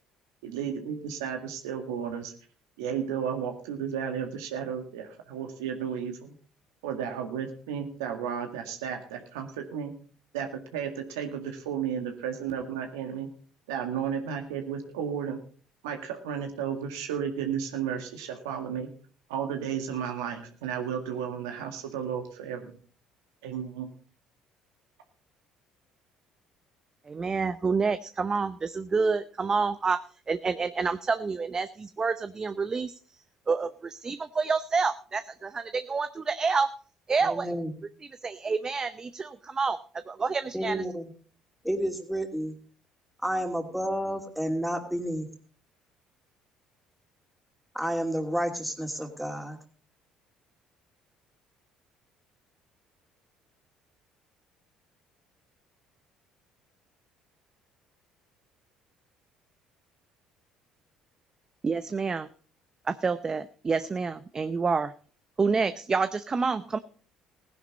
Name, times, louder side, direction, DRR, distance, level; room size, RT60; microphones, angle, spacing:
voice 1, 0.4-2.3 2.8-6.3 6.8-9.9 10.3-13.3 13.7-15.4 15.8-18.9 19.3-22.8 23.4-23.9, right 8 dB, 90° right, 5 dB, 1.9 m, -33 dB
voice 2, 27.1-30.0 30.3-32.9 33.5-36.7 37.1-37.5 38.2-39.8 40.1-40.8 61.6-62.3 62.9-64.9 65.4-66.8, right 4 dB, 30° right, 12 dB, 0.6 m, -28 dB
voice 3, 37.2-37.7 40.5-41.1 41.6-42.5 43.2-45.3 47.7-49.6, equal, ahead, 4 dB, 2.8 m, -30 dB
16.0 x 11.0 x 4.0 m, 0.42 s
supercardioid pair, 70°, 2 cm